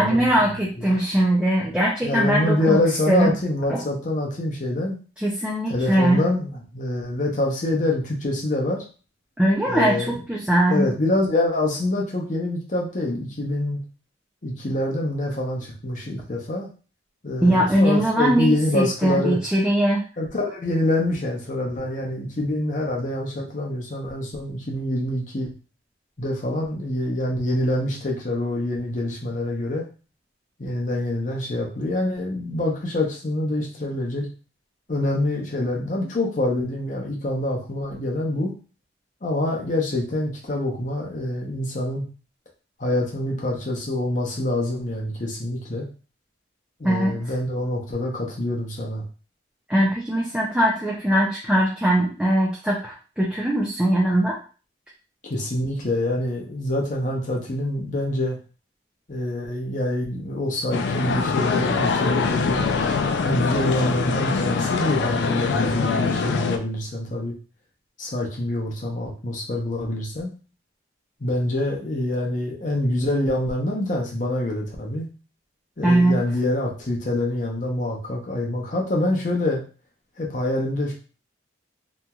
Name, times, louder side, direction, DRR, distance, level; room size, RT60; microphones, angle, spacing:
voice 1, 0.0-2.8 3.1-3.3 3.7-3.8 5.2-6.2 9.4-10.9 17.4-20.1 46.8-47.1 49.7-54.4 75.8-76.2, right 1 dB, 5° right, -4 dB, 0.4 m, -21 dB
voice 2, 2.0-5.0 5.7-8.8 9.7-10.2 10.7-13.8 14.4-16.7 17.2-19.4 20.2-25.5 26.2-29.9 30.6-34.3 34.9-38.6 39.2-42.0 42.8-45.9 46.8-49.0 55.3-58.4 59.1-62.7 63.2-67.3 68.0-70.3 71.2-75.1 75.8-79.6 80.2-80.9, left 1 dB, 40° left, -1 dB, 0.7 m, -25 dB
sound 1, 60.7-66.6, left 4 dB, 60° left, 0.3 m, -23 dB
2.9 x 2.6 x 2.3 m, 0.36 s
head